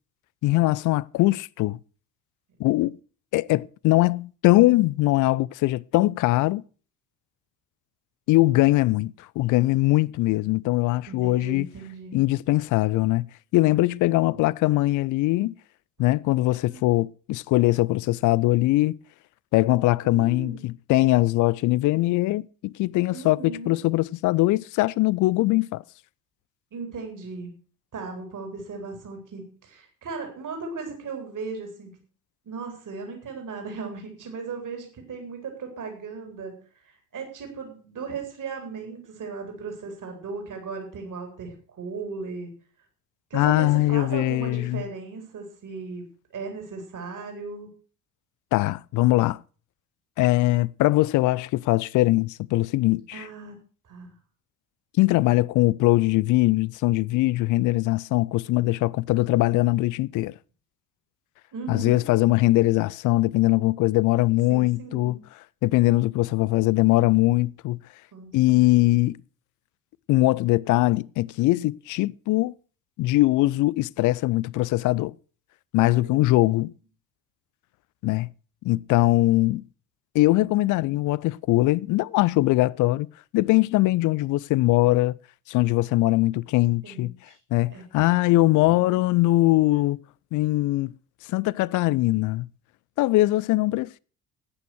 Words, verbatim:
Em relação a custo, o- é, é- não é tão, não é algo que seja tão caro e o ganho é muito. O ganho é muito mesmo. Então eu acho Entendi, hoje entendi. indispensável, né? E lembra de pegar uma placa-mãe ali, né? Quando você for escolher seu processador ali, pega uma placa-mãe que tenha slot NVMe e que tenha socket para o seu processador. Isso você acha no Google bem fácil. Entendi. Tá, vou pôr observação aqui. Cara, uma outra coisa que eu vejo, assim, que... Nossa, eu não entendo nada realmente, mas eu vejo que tem muita propaganda. É tipo do resfriamento, sei lá, do processador, que agora tem o intercooler. Quer saber se Ah, eu faz alguma vejo. diferença, se é necessário? Tá, vamos lá. É, para você, eu acho que faz diferença pelo seguinte. Ah, tá. Quem trabalha com upload de vídeo, edição de vídeo, renderização, costuma deixar o computador trabalhando a noite inteira. Às vezes, Uhum. fazer uma renderização, dependendo de alguma coisa, demora Sim, muito. sim. Dependendo do que você vai fazer, demora muito. E um outro detalhe é que esse tipo de uso estressa muito o processador, mais do que um jogo, né? Então, eu recomendaria um water cooler. Não acho obrigatório. Depende também de onde você mora, se onde você mora é muito quente, Gente, né? é. Ah, eu moro no em Santa Catarina. Talvez você não precise,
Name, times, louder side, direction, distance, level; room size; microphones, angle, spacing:
voice 1, 0.4-1.8 2.6-3.0 3.3-6.6 8.3-11.7 12.1-13.3 13.5-15.5 16.0-19.0 19.5-25.8 43.3-44.8 48.5-49.4 50.2-53.3 55.0-60.3 61.7-65.2 65.6-67.8 68.3-69.2 70.1-72.5 73.0-75.1 75.7-76.7 78.0-78.3 78.6-79.6 80.1-83.1 83.3-85.2 85.5-87.1 87.5-90.0 90.3-90.9 91.3-92.5 93.0-94.0, left 18 dB, 40° left, 0.5 m, -21 dB
voice 2, 11.1-12.2 16.6-16.8 20.0-20.6 23.1-23.8 26.7-27.5 27.9-32.0 32.4-42.5 43.3-46.0 46.3-47.7 53.1-53.6 53.9-54.1 61.5-62.0 64.5-65.2 68.1-68.4 75.9-76.2 86.8-87.4 87.7-87.9 88.7-88.8, right 4 dB, 40° right, 4.1 m, -37 dB
11.0 x 9.3 x 6.3 m
figure-of-eight pair, 55°, 48 cm